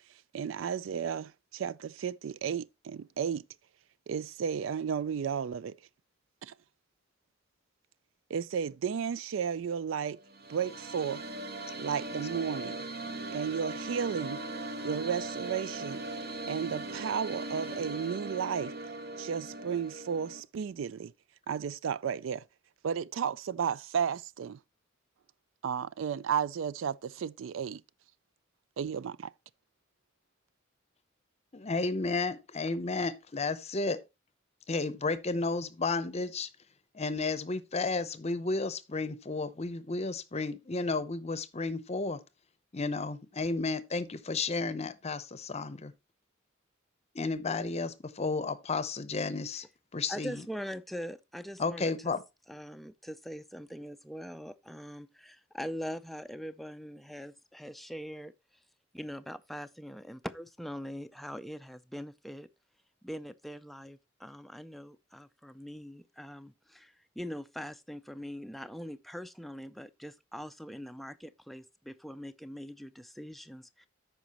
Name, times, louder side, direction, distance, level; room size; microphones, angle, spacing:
voice 1, 0.3-3.4 4.1-5.8 6.4-6.5 8.3-10.2 10.5-11.2 11.8-12.9 13.3-14.4 14.8-16.0 16.5-18.7 19.2-21.1 21.5-22.4 22.8-24.6 25.6-27.8 28.8-29.3, right 7 dB, 65° right, 0.4 m, -33 dB
sound 1, 10.2-20.4, right 2 dB, 50° right, 1.1 m, -39 dB
voice 2, 31.5-34.0 34.7-36.5 36.9-42.2 42.7-45.9 47.1-49.6 49.9-50.5 51.6-52.2, left 3 dB, 30° left, 0.7 m, -32 dB
voice 3, 50.1-52.1 52.5-58.3 58.9-62.5 63.0-73.9, equal, ahead, 0.4 m, -42 dB
13.5 x 5.1 x 2.9 m
head